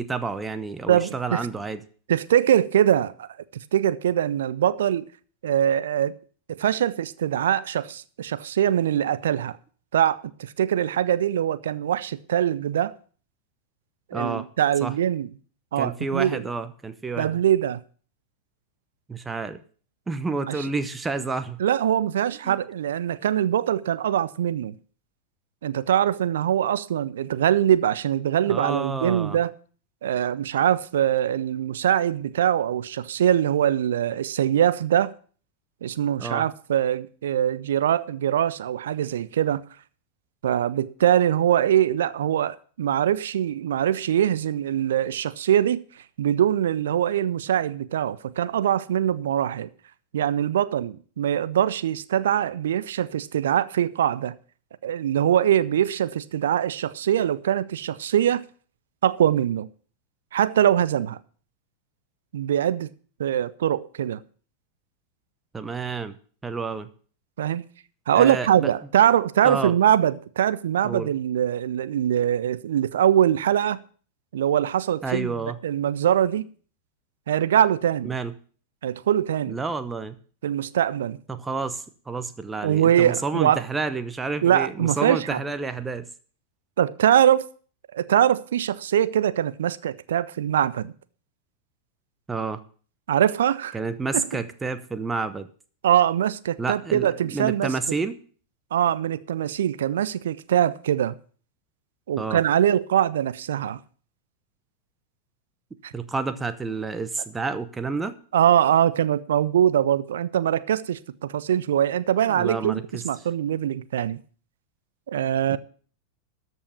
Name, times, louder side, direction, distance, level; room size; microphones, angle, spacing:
voice 1, 0.0-1.8 14.1-14.5 14.8-14.9 15.8-17.3 19.1-19.6 20.1-21.6 22.4-22.6 28.5-29.4 36.2-36.4 65.5-66.2 66.4-66.9 68.1-68.7 69.4-69.7 70.8-71.1 75.0-75.6 78.0-78.3 79.5-80.2 81.3-86.1 92.3-92.6 93.7-95.5 96.6-98.2 102.2-102.4 105.9-108.1 112.3-113.0 115.5-115.6, right 4 dB, 10° right, 0.8 m, -29 dB
voice 2, 0.9-1.4 2.1-3.3 3.7-5.1 5.4-6.1 6.5-9.6 9.9-12.9 14.1-15.3 15.7-16.4 17.2-17.8 20.5-20.7 21.6-24.7 25.6-29.5 30.0-35.1 35.8-39.6 40.4-45.8 46.2-49.7 50.1-54.3 54.8-58.4 59.0-59.7 60.3-61.2 62.3-62.9 63.2-64.2 67.4-67.6 68.1-73.8 74.3-76.5 77.3-78.1 78.8-79.6 80.4-81.2 82.6-83.6 84.4-85.4 86.8-87.4 87.9-90.9 93.1-93.8 94.1-94.2 95.8-97.7 98.7-101.2 102.1-103.8 105.8-105.9 108.3-114.2 115.1-115.6, right 10 dB, 60° right, 0.5 m, -22 dB
13.5 x 5.5 x 7.1 m
figure-of-eight pair, 90°, 0 cm